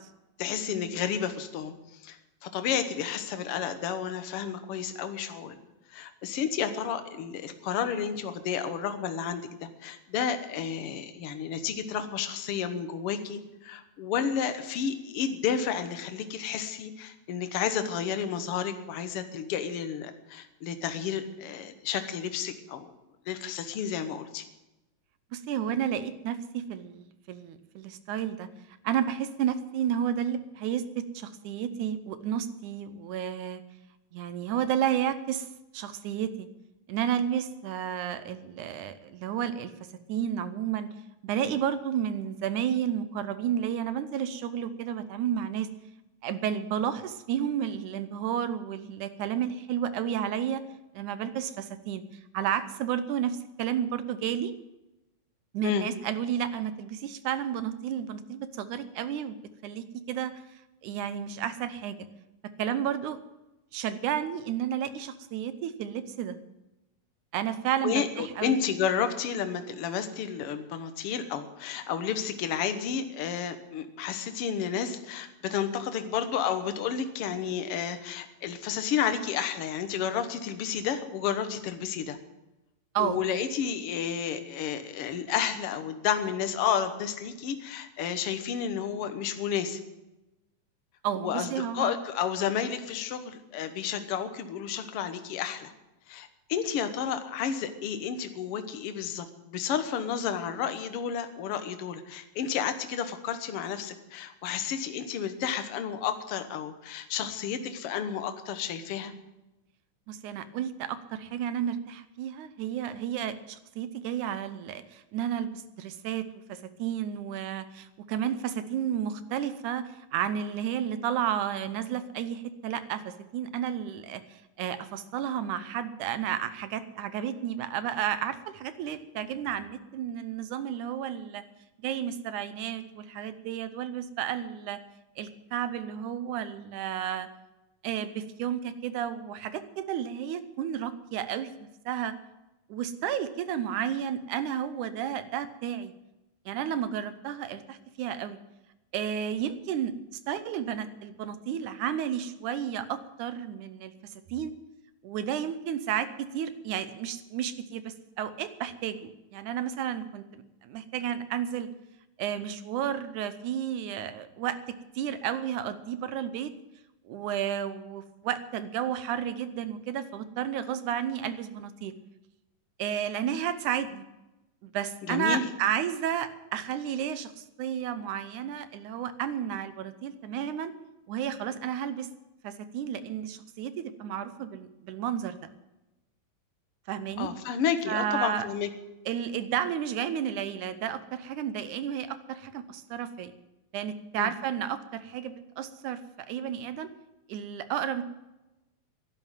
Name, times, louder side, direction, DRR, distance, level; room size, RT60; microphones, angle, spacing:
voice 1, 0.4-5.6 5.9-22.9 23.3-24.4 55.6-55.9 67.8-82.2 83.0-89.8 91.2-95.7 96.1-109.1 175.1-175.4 187.2-188.7 194.2-194.3, left 8 dB, 65° left, 9 dB, 1.5 m, -31 dB
voice 2, 25.3-28.5 28.8-30.8 31.1-33.6 34.1-35.5 35.7-36.5 36.9-39.7 40.1-40.9 41.2-45.7 46.2-50.6 50.9-52.0 52.3-54.5 55.5-59.4 59.6-60.3 60.8-62.0 62.6-63.2 63.7-66.4 67.3-68.6 82.9-83.2 91.0-91.9 110.1-131.4 131.8-134.8 135.2-137.3 137.8-142.1 142.7-145.9 146.5-148.4 148.9-149.9 150.3-154.5 155.0-156.1 156.3-161.7 162.2-164.6 165.0-166.5 167.1-171.9 172.8-174.1 174.6-180.7 181.1-182.1 182.4-185.4 186.9-187.3 187.9-188.5 189.1-193.3 193.7-196.9 197.3-198.0, right 9 dB, 70° right, 13 dB, 2.1 m, -32 dB
11.5 x 11.5 x 9.1 m, 0.98 s
omnidirectional pair, 4.1 m